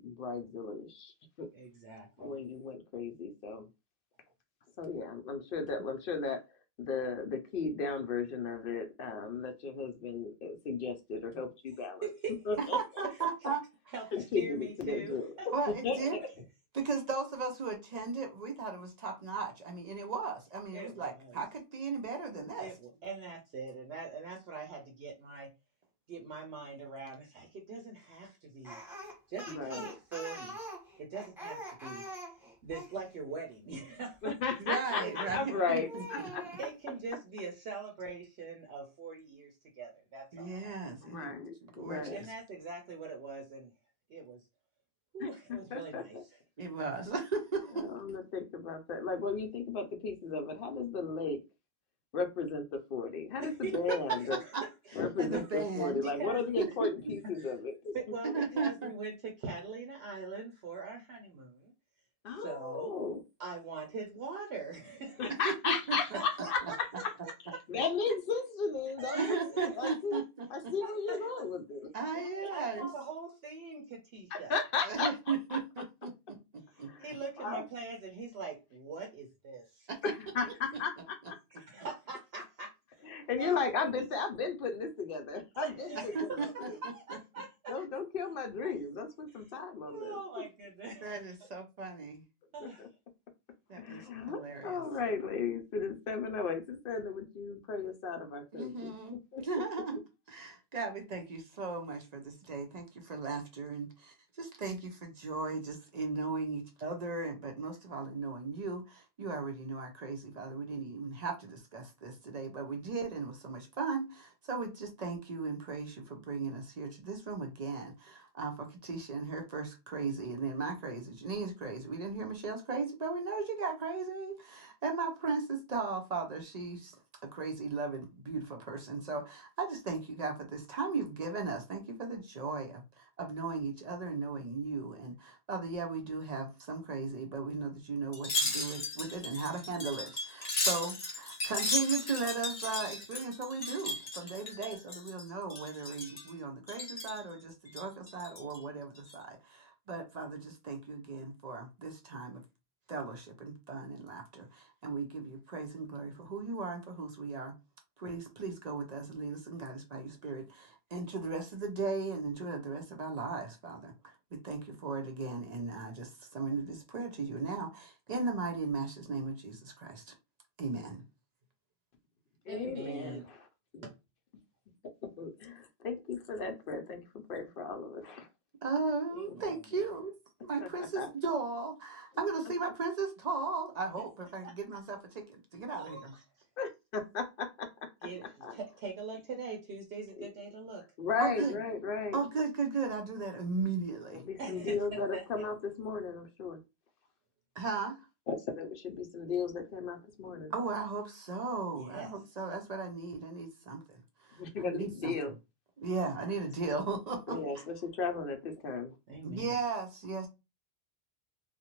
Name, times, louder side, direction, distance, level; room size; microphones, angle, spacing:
voice 1, 0.0-1.5 2.2-3.7 4.8-6.4 6.8-12.1 12.5-12.8 14.1-16.2 29.5-29.9 34.2-36.4 41.0-42.2 45.2-46.2 47.7-51.4 52.1-54.4 54.9-57.9 62.2-63.2 65.2-67.1 67.7-69.4 69.8-70.2 70.5-72.5 74.3-75.6 76.8-77.1 77.4-77.6 80.0-81.4 83.0-86.8 87.7-90.4 92.6-92.9 93.8-99.0 99.3-99.4 172.5-173.5 173.7-173.8 175.0-178.3 180.6-181.1 186.6-187.7 188.4-188.6 190.2-190.3 191.0-192.2 194.1-196.6 198.3-200.5 204.4-205.3 207.3-208.9, left 4 dB, 65° left, 0.7 m, -36 dB
voice 2, 1.5-2.3 12.0-12.3 13.9-15.5 20.7-21.4 22.6-25.5 26.1-28.8 29.3-30.6 31.0-32.3 32.6-34.3 35.0-35.3 36.6-40.6 42.0-43.7 44.1-44.4 45.1-46.2 53.4-54.3 55.3-55.4 56.0-56.4 57.4-57.5 57.9-61.7 62.4-62.9 63.4-65.3 66.1-66.5 67.2-67.9 69.0-69.8 70.1-70.2 70.8-71.2 72.3-74.5 77.0-79.9 81.5-82.7 83.4-84.1 85.5-86.5 86.8-87.7 89.9-91.1 92.5-92.8 172.5-173.2 173.8-173.9 179.1-179.6 184.4-184.5 185.7-186.0 188.0-188.3 188.5-190.9 194.4-195.2 201.8-202.1 209.1-209.6, right 4 dB, 75° right, 0.9 m, -42 dB
voice 3, 12.6-13.6 15.5-16.2 16.7-22.7 34.6-36.0 40.3-41.3 41.8-42.2 46.6-47.9 53.9-54.0 54.3-54.6 55.2-56.0 56.6-56.9 58.2-58.9 65.3-65.5 65.9-66.2 69.1-70.7 71.9-72.9 74.8-76.9 79.9-80.1 86.1-87.2 91.0-92.2 93.7-94.8 98.5-100.0 100.3-126.9 127.2-152.4 152.9-157.5 158.0-170.1 170.6-171.0 178.6-180.1 180.4-186.1 191.2-191.6 192.1-194.8 197.6-198.0 200.5-205.1 205.8-207.6 209.2-210.3, right 4 dB, 50° right, 0.5 m, -37 dB
Speech, 28.6-33.0 35.0-35.4 35.9-36.7, right 1 dB, ahead, 1.0 m, -44 dB
Wind chime, 138.1-145.2 145.5-146.3 146.7-147.2 147.7-148.6 149.0-149.1, left 2 dB, 40° left, 0.9 m, -35 dB
2.5 x 2.1 x 2.9 m
omnidirectional pair, 1.1 m